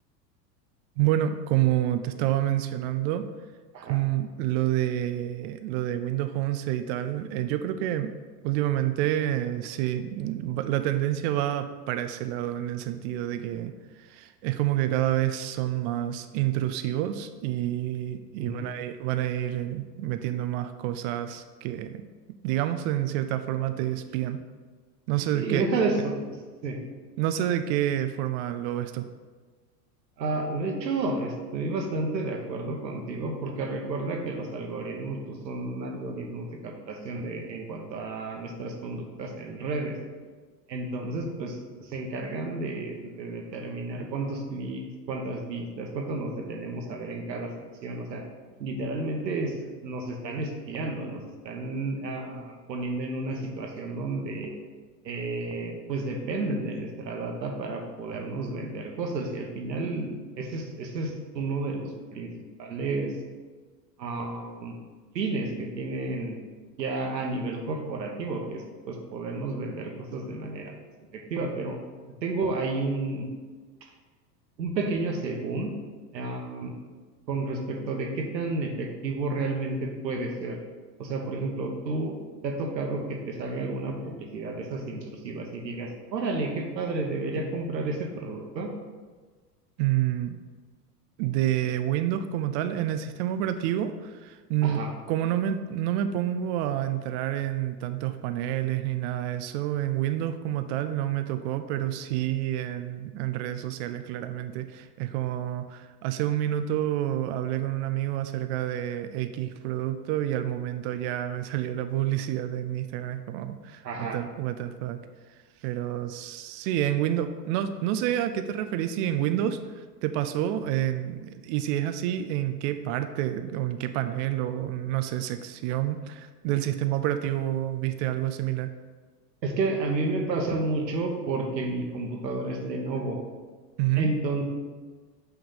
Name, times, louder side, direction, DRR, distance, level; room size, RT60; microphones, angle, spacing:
voice 1, 1.0-3.3 3.8-8.1 8.4-22.0 22.4-24.4 25.1-25.6 27.2-29.1 89.8-90.4 91.2-94.8 95.1-115.0 115.6-128.7 133.8-134.1, right 12 dB, 45° right, 9 dB, 0.4 m, -28 dB
voice 2, 18.4-18.7 25.3-26.2 26.6-26.8 30.2-40.0 40.7-44.8 45.1-47.5 47.8-48.2 48.6-51.2 51.4-54.5 55.0-62.3 62.6-63.1 64.0-64.7 65.1-66.4 66.8-68.6 68.9-70.7 71.1-71.8 72.2-73.3 74.6-75.7 76.1-76.7 77.3-80.6 81.0-82.2 82.4-88.7 94.6-94.9 113.8-114.2 129.4-133.2 134.0-134.4, right 3 dB, 85° right, 2 dB, 1.2 m, -31 dB
5.7 x 3.6 x 5.5 m, 1.4 s
hypercardioid pair, 95°, 50 cm